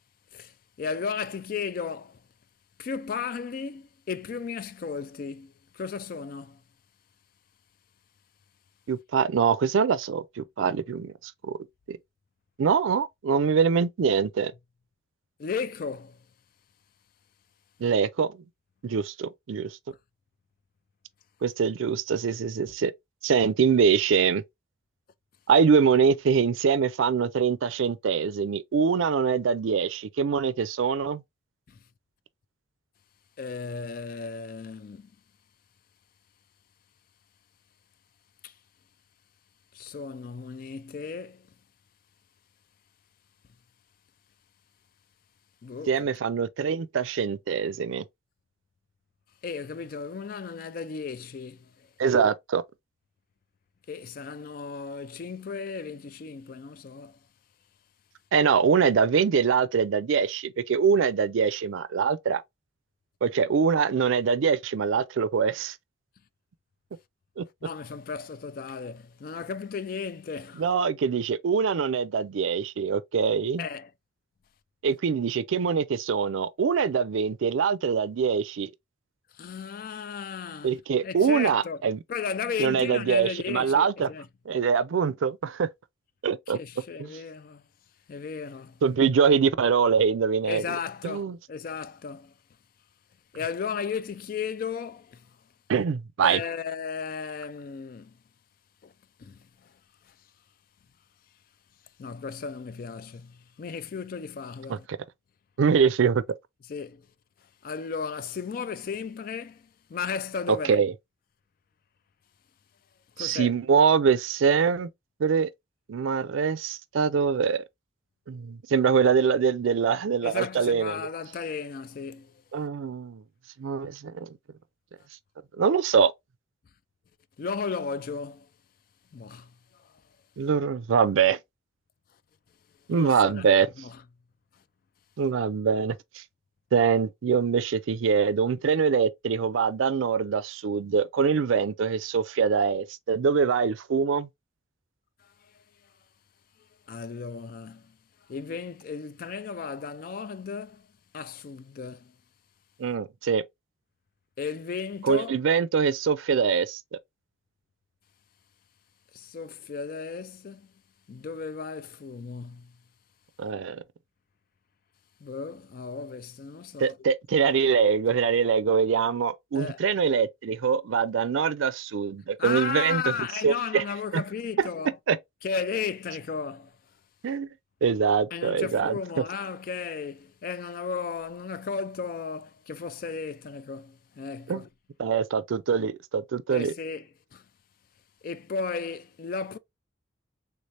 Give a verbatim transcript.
E allora ti chiedo, più parli e più mi ascolti, cosa sono? Più pa- no, questa non la so, più parli, più mi ascolti. No, no, non mi viene in mente niente. L'eco. L'eco, giusto, giusto. Questa è giusta, sì, sì, sì, sì. Senti, invece, hai due monete che insieme fanno trenta centesimi, una non è da dieci, che monete sono? Ehm, sono monete... Boh. Insieme fanno trenta centesimi. Eh, ho capito, una non è da dieci. Esatto. E saranno cinque e venticinque, non so. Eh no, una è da venti e l'altra è da dieci, perché una è da dieci ma l'altra... Cioè una non è da dieci ma l'altra lo può essere. No, mi sono perso totale, non ho capito niente. No, che dice una non è da dieci, ok? Eh. E quindi dice che monete sono? Una è da venti e l'altra è da dieci. Ah, perché eh una certo. è, da venti non è da non dieci, è da dieci, ma l'altra eh. ed è appunto. Che è vero, è vero. Sono più giochi di parole, indovinelli. Esatto, esatto. E allora io ti chiedo, vai. Ehm... No, questa non mi piace. Mi rifiuto di farlo. Ok, mi rifiuto. Sì. Allora, si muove sempre, ma resta dov'è. Ok. Cos'è? Si muove sempre, ma resta dov'è. Sembra quella della, del, della, della esatto, altalena. L'altalena, sì. Oh, si muove sempre, resta... Non lo so. L'orologio. Boh. L'or... Vabbè. Vabbè. Va bene. Senti, io invece ti chiedo, un treno elettrico va da nord a sud con il vento che soffia da est. Dove va il fumo? Allora, il, vent- il treno va da nord a sud. Mm, sì. E il vento? Con il vento che soffia da est. Soffia da est. Dove va il fumo? Eh. Boh, a ovest, non lo so. Te, te, te la rileggo, te la rileggo, vediamo. Un eh. treno elettrico va da nord a sud con ah, il vento che soffia. Eh no, non avevo capito che è elettrico. Esatto, non c'è esatto. fumo. Ah, ok. Eh, non avevo, non ho colto che fosse elettrico. Ecco. Eh, sta tutto lì, sta tutto eh, lì. Sì. E poi la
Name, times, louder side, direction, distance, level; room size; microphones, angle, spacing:
voice 1, 0.3-2.2 2.8-6.6 15.4-16.2 31.7-31.8 33.4-35.1 38.4-38.5 39.7-41.5 45.6-46.1 49.4-51.9 53.9-57.2 67.6-70.6 73.6-73.9 79.3-80.7 81.0-81.8 82.1-84.3 86.5-87.6 88.1-88.8 90.4-92.3 93.3-95.4 96.2-98.1 98.8-98.9 99.2-99.7 100.1-100.2 102.0-104.9 106.7-107.1 107.6-110.8 113.2-113.5 120.2-122.4 127.4-128.5 129.1-129.9 132.9-133.4 133.8-134.0 145.2-145.6 146.9-147.9 148.3-150.9 151.1-152.1 154.4-155.4 159.1-160.7 161.1-162.7 165.2-167.0 169.5-169.8 172.4-175.0 175.4-176.8 178.3-184.7 186.5-187.1 187.3-187.4 188.2-189.6, left 6 dB, 45° left, 0.3 m, -35 dB
voice 2, 8.9-11.6 11.9-12.0 12.6-14.5 17.8-18.4 18.8-19.7 21.4-22.9 23.2-24.4 25.5-31.2 45.9-48.0 52.0-52.6 58.3-62.4 63.2-65.8 67.4-67.5 70.6-73.6 74.8-78.7 80.6-82.0 82.6-84.1 84.5-85.7 86.2-86.6 87.0-87.1 88.8-90.6 91.0-91.4 95.7-96.4 104.7-104.8 105.6-106.2 110.5-110.9 113.2-114.9 115.2-115.5 115.9-117.6 118.3-120.9 122.5-123.2 123.6-124.3 125.6-126.1 130.4-131.4 132.9-133.7 135.2-136.2 136.7-144.3 152.8-153.4 155.0-156.8 163.4-163.8 166.8-173.1 173.4-173.8 174.1-174.2 175.1-175.2 177.2-177.5 177.8-179.0 184.5-184.6 185.0-186.7, right 6 dB, 85° right, 0.4 m, -24 dB
3.5 x 3.2 x 2.5 m
head